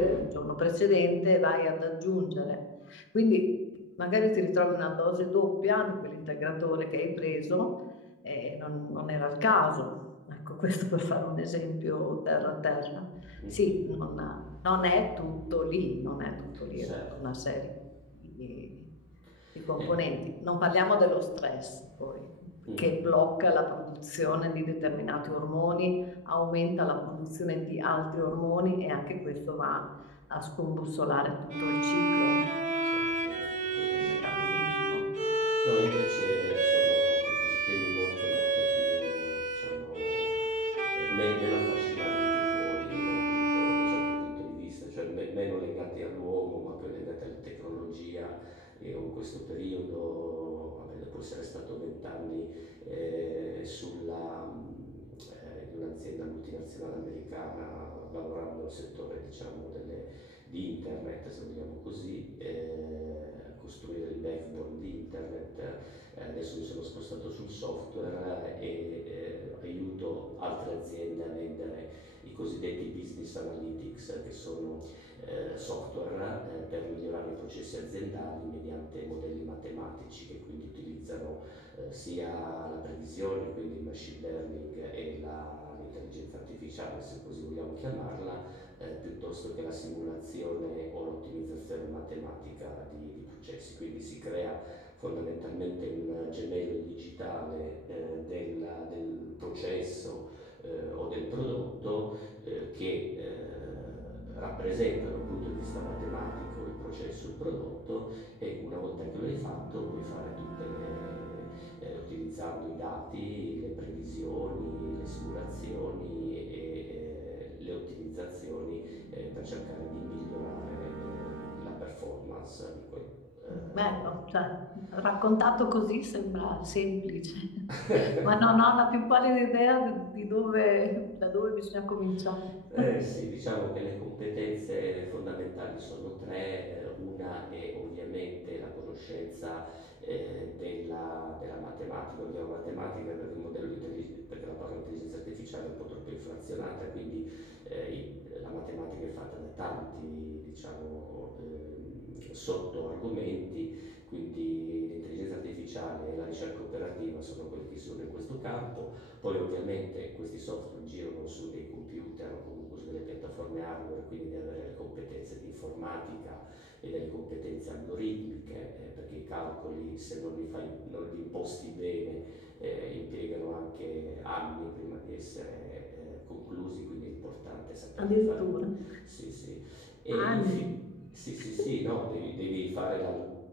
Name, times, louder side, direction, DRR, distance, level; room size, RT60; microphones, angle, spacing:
voice 1, 0.0-2.6 2.9-3.4 4.0-7.7 8.2-9.9 10.3-13.0 13.5-16.3 16.6-16.9 17.2-17.7 18.1-18.9 19.7-21.6 22.0-25.9 26.3-29.8 30.3-31.3 31.6-32.4 33.9-35.0 123.5-124.5 124.9-127.4 128.3-132.4 178.0-178.7 180.2-180.8, left 3 dB, 70° left, 7 dB, 0.6 m, -29 dB
voice 2, 13.4-13.7 16.8-17.1 19.4-19.9 22.7-22.8 32.8-34.6 34.9-35.0 35.3-40.3 41.0-54.8 55.3-123.0 123.4-124.1 124.9-125.1 127.7-128.4 132.1-148.0 148.3-172.2 172.6-178.4 178.8-180.7 181.1-183.2, equal, 25° right, -8 dB, 1.1 m, -39 dB
Bowed string instrument, 31.5-45.0, right 2 dB, 40° right, 0.5 m, -29 dB
sound 1, 103.4-117.7 118.3-121.8, right 1 dB, 90° right, 0.7 m, -44 dB
4.3 x 4.0 x 5.7 m, 1.1 s
head